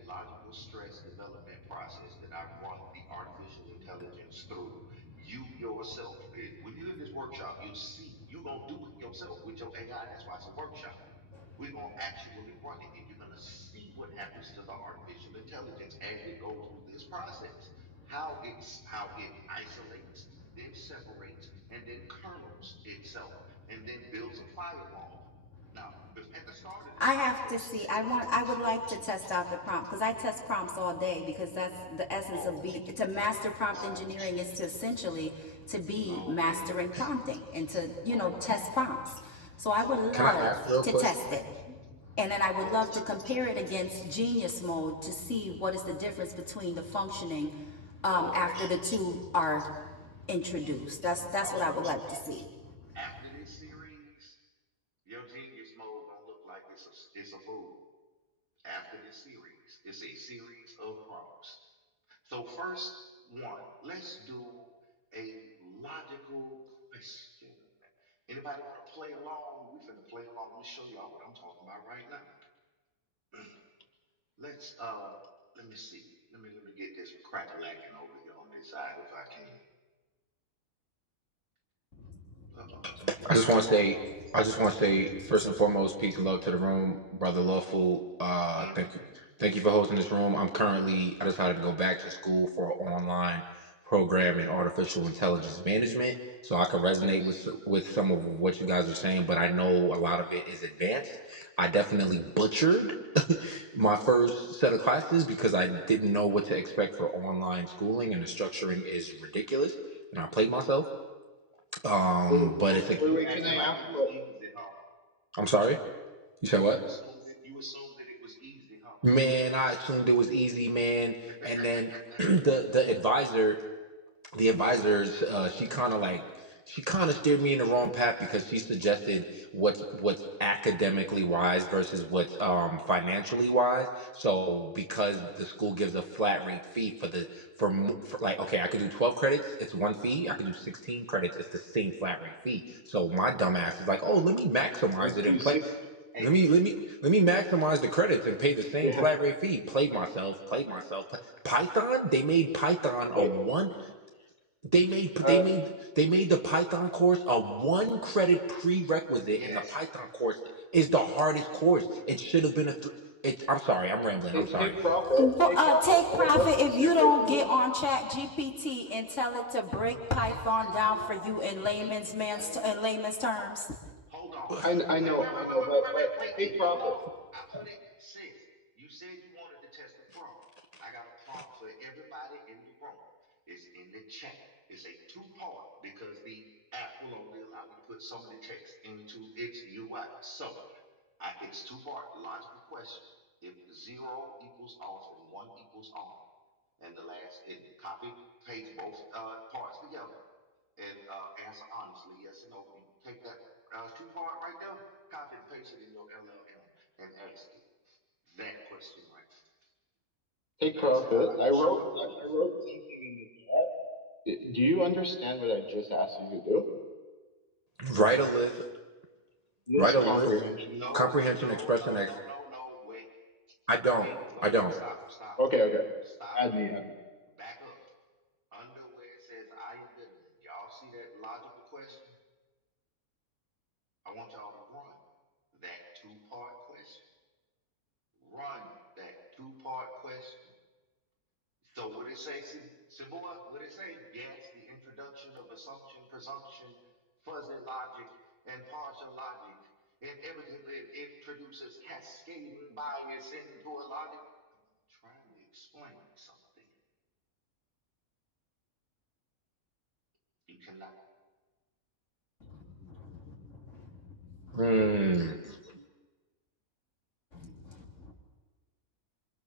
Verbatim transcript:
logical stress development process that I run the artificial intelligence through. You yourself, it, when you're in this workshop, you'll see you're going to do it yourself with your A I. That's why it's a workshop. We're going to actually run it, and you're going to see what happens to the artificial intelligence as it goes through this process. How it's how it isolates, then separates, and then kernels itself, and then builds a firewall. Now, at the start of this I have process, to see. I want. I would like to test out the prompt because I test prompts all day because that's the essence of being. To master prompt engineering is to essentially to be mastering prompting and to you know test prompts. So I would love to test it. And then I would love to compare it against Genius Mode to see what is the difference between the functioning um, after the two are introduced. That's that's what I would like to see. After this series, your Genius Mode gonna look like it's a, it's a fool. After this series, it's a series of prompts. So first one, let's do a logical question. Anybody want to play along? We finna play along. I'm gonna show y'all what I'm talking about right now. Let's uh let me see. Let me let me get this crack-a-lacking over here on this side if I can. Uh-oh. I just want to say, I just want to say, first and foremost, peace and love to the room, brother Lawful. Uh, mm-hmm. Thank you, thank you for hosting this room. I'm currently, I decided to go back to school for an online program in artificial intelligence management, so I can resonate with with some of what you guys are saying. But I know a lot of it is advanced. I definitely butchered my first set of classes because I didn't know what to expect for online schooling, and the structuring is ridiculous, and I played myself. Um, but it's a. Wait, wait, can I ask what? I'm sorry. You said what? You assumed that it was easy, huh? Man, I assumed it was easy, man. And then the the advisor, the advisors, uh, she kind of like she kind of steered me in the wrong path because she suggested what's what's academically wise versus what's um financially wise. So because the school gives a flat rate fee for the for, for like okay, I could do twelve credits, it's one fee. I could do sixteen credits, it's the same flat rate fee. So my dumb ass is like, oh, let me maximize it and play. Let me let me let me maximize the credits and pay the same yeah. flat rate fee. Played myself, played myself. Python, they made Python a one. They made they made they made the Python course a one credit prerequisite, and the Python course is the hardest course. It should have been a. Th- it, I'm sorry, I'm rambling. I'm sorry. Uh, take profit if you don't get on Chat G P T and tell it to break Python down for you in layman's man's in layman's terms. Hold on. I, I know, I know, but, but take profit. I put it, sis. You said you wanted to test the prompt. I got a prompt for everybody in the room. It's in the chat. It's a two-part because the app will only allow me to put so many text into its U I. So I, it's two-part. Logical question. If zero equals off and one equals on, and the last, and copy, paste both uh, parts together, and uh, answer honestly, yes or no. You take that uh, two-part right there, copy and paste it in your L L M, and ask it that question right there. Take profit. I wrote, I, I wrote something in the chat. Do you understand what I just asked you to do? Write a list. Yes, Write a list. No, comprehension, no, expression, no, no, no, wait. I don't. Wait, I don't. Stop, stop. Okay, okay. Stop. Add me. Add me. Back up. Under where it says I am Bitterman. Y'all see that logical question? I want y'all to run that two-part question. Run that two-part question. So what it say, Simba, what it say? Yes, the introduction of assumption, presumption, fuzzy logic, and partial logic inevitably introduces cascading bias into a logic. I'm trying to explain something. You cannot. Hmm.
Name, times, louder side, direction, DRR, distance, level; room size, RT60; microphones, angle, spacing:
voice 1, 0.0-11.0 11.6-20.2 20.5-25.1 25.7-28.0 28.5-29.3 32.3-32.8 33.7-34.3 36.1-37.1 38.1-38.5 39.3-39.4 39.8-40.8 41.0-41.2 42.6-43.4 43.8-44.0 48.1-49.0 50.6-50.9 51.4-52.2 52.9-54.4 55.1-57.7 58.6-61.6 62.1-62.9 63.2-64.7 65.1-66.6 66.9-67.5 68.3-72.3 73.3-73.6 74.4-75.1 75.5-76.0 76.3-79.6 82.5-84.6 88.5-89.1 112.6-114.7 116.4-119.0 121.3-122.2 146.1-146.3 159.3-159.8 170.1-170.4 170.7-171.3 172.0-172.7 174.1-174.6 175.0-177.1 177.3-178.4 178.8-180.3 180.8-183.0 183.5-184.4 184.7-190.8 191.2-193.0 193.4-196.1 196.8-198.1 198.4-200.2 200.8-203.4 203.7-204.8 205.1-207.6 207.9-208.0 208.3-209.4 210.6-212.1 220.6-223.1 223.8-224.5 224.8-225.4 226.0-226.4 227.2-227.8 228.5-231.4 231.7-232.1 234.0-235.0 235.5-237.0 238.2-238.7 239.0-240.4 241.6-246.8 247.2-248.1 248.4-249.5 250.0-254.1 254.9-256.7 260.5-260.9, equal, 70° right, -1 dB, 4.8 m, -44 dB
voice 2, 27.0-40.5 40.8-41.8 42.1-52.0 52.3-52.4 165.2-173.8 262.8-263.4 263.7-263.9 264.4-264.6 267.3-268.1, left 2 dB, 55° left, 0 dB, 4.0 m, -30 dB
voice 3, 40.1-41.0 82.8-83.9 84.3-88.8 89.4-93.4 93.9-96.1 96.4-109.7 110.1-110.8 111.7-113.0 115.3-115.8 116.4-116.8 119.0-121.9 122.2-123.6 124.3-126.2 126.7-145.6 146.2-151.0 151.4-153.9 154.7-155.7 156.0-160.4 160.7-162.9 163.2-164.7 174.5-174.7 217.8-218.6 219.8-220.3 220.9-222.1 223.7-224.1 224.4-224.7 264.5-265.8, right 2 dB, 30° right, 2 dB, 1.4 m, -27 dB
voice 4, 113.0-114.1 145.0-145.6 148.8-149.0 153.2-153.4 155.2-155.5 164.3-166.5 166.8-167.5 174.6-176.1 176.4-176.9 177.5-177.6 210.6-213.7 214.3-216.6 219.7-220.6 225.4-225.9 226.3-226.9, left 1 dB, 30° left, 3 dB, 2.5 m, -28 dB
27.0 x 26.5 x 6.8 m, 1.2 s
omnidirectional pair, 1.5 m